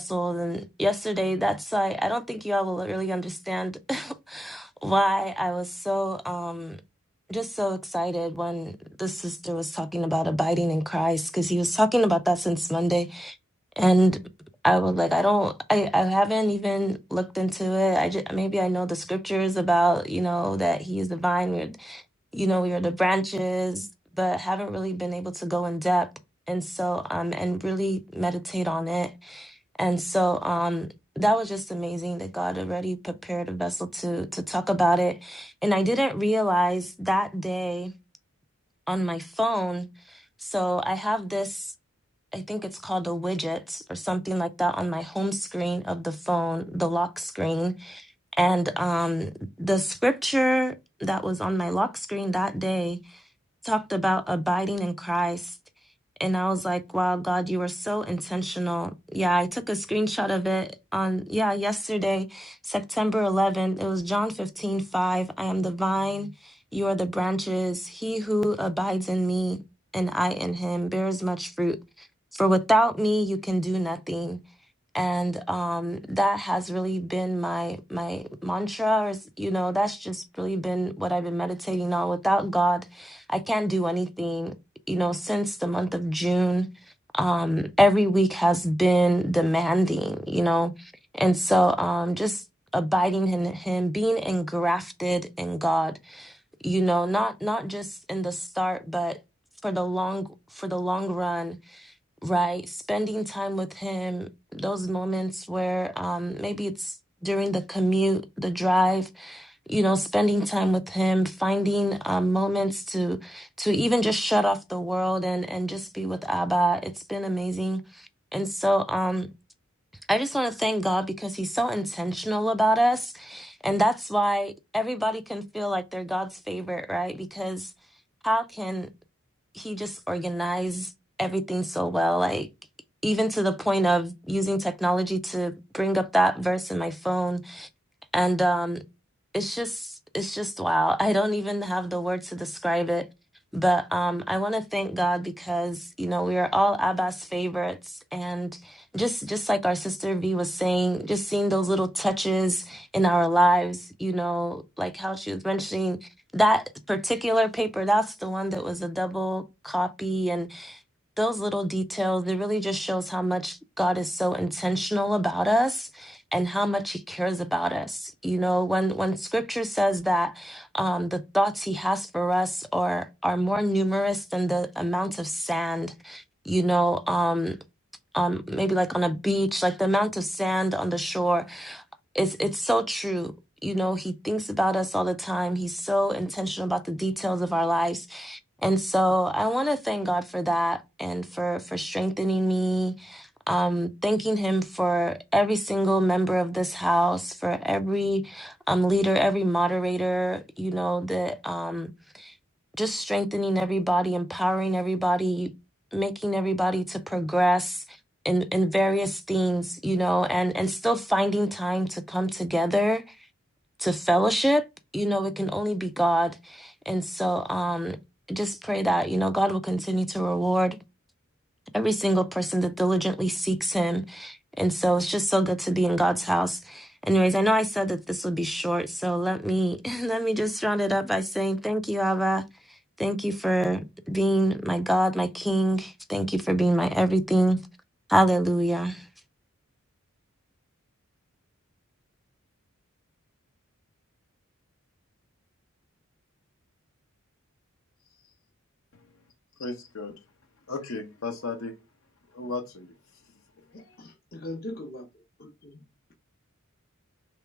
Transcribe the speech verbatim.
And yesterday, that's why I don't think you all will really understand why I was so um just so excited when the sister was talking about abiding in Christ, because he was talking about that since Monday. And I was like, I don't, I, I haven't even looked into it. I just, maybe I know the scriptures about, you know, that he is the vine, we're, you know, we are the branches, but haven't really been able to go in depth. And so, um, and really meditate on it. And so um, that was just amazing that God already prepared a vessel to to talk about it. And I didn't realize that day on my phone. So I have this, I think it's called a widget or something like that on my home screen of the phone, the lock screen. And um, the scripture that was on my lock screen that day talked about abiding in Christ. And I was like, wow, God, you were so intentional. Yeah, I took a screenshot of it on, yeah, yesterday, September eleventh. It was John fifteen five. I am the vine, you are the branches. He who abides in me and I in him bears much fruit. For without me, you can do nothing. And um, that has really been my my mantra, or, you know, that's just really been what I've been meditating on. Without God, I can't do anything. You know, since the month of June, um, every week has been demanding, you know. And so um, just abiding in him, being engrafted in God, you know, not not just in the start, but for the long for the long run, right? Spending time with him, those moments where um, maybe it's during the commute, the drive, you know, spending time with him, finding um, moments to to even just shut off the world and and just be with Abba. It's been amazing. And so um, I just want to thank God because he's so intentional about us. And that's why everybody can feel like they're God's favorite, right? Because how can he just organize everything so well, like even to the point of using technology to bring up that verse in my phone. And um it's just it's just wow. I don't even have the words to describe it. But um I want to thank God because, you know, we are all Abba's favorites. And just just like our sister V was saying, just seeing those little touches in our lives, you know, like how she was mentioning that particular paper, that's the one that was a double copy. And those little details, it really just shows how much God is so intentional about us and how much he cares about us. You know, when when scripture says that um, the thoughts he has for us are, are more numerous than the amount of sand, you know, um, um, maybe like on a beach, like the amount of sand on the shore, it's, it's so true. You know, he thinks about us all the time. He's so intentional about the details of our lives. And so I want to thank God for that and for, for strengthening me, um, thanking him for every single member of this house, for every um, leader, every moderator, you know, that um, just strengthening everybody, empowering everybody, making everybody to progress in, in various things, you know, and, and still finding time to come together to fellowship. You know, it can only be God. And so um, just pray that, you know, God will continue to reward every single person that diligently seeks him. And so it's just so good to be in God's house. Anyways, I know I said that this would be short, so let me let me just round it up by saying thank you, Abba. Thank you for being my God, my King. Thank you for being my everything. Hallelujah. Praise God. Okay, Pastor Ade, over to you. You can take over.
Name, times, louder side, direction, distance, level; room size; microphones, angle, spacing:
voice 1, 0.0-6.8 7.3-13.4 13.8-14.2 14.6-22.0 22.3-23.9 24.2-26.1 26.5-30.9 31.2-37.9 38.9-39.9 40.5-41.7 42.3-48.1 48.4-50.7 51.0-53.0 53.6-55.5 56.2-66.3 66.7-69.6 69.9-71.8 72.3-74.4 74.9-84.5 84.9-86.7 87.1-92.4 92.7-96.3 96.6-99.2 99.6-100.3 100.6-101.6 102.2-106.9 107.2-117.8 118.3-119.3 120.1-127.7 128.2-128.9 129.5-130.9 131.2-132.5 133.0-137.7 138.1-138.8 139.3-143.0 143.5-160.8 161.2-177.6 178.1-181.8 182.1-183.3 183.6-201.9 202.2-202.3 202.8-205.5 205.9-207.8 208.2-213.0 213.8-214.6 214.9-218.0 218.3-220.8 221.7-232.4 233.0-237.6 238.1-239.0, right 1 dB, ahead, 0.4 m, -26 dB
voice 2, 249.6-250.1 250.7-251.7 252.3-252.9 253.7-253.8, left 3 dB, 75° left, 1.0 m, -34 dB
voice 3, 253.7-256.1, left 1 dB, 45° left, 0.9 m, -42 dB
3.5 x 3.2 x 4.6 m
head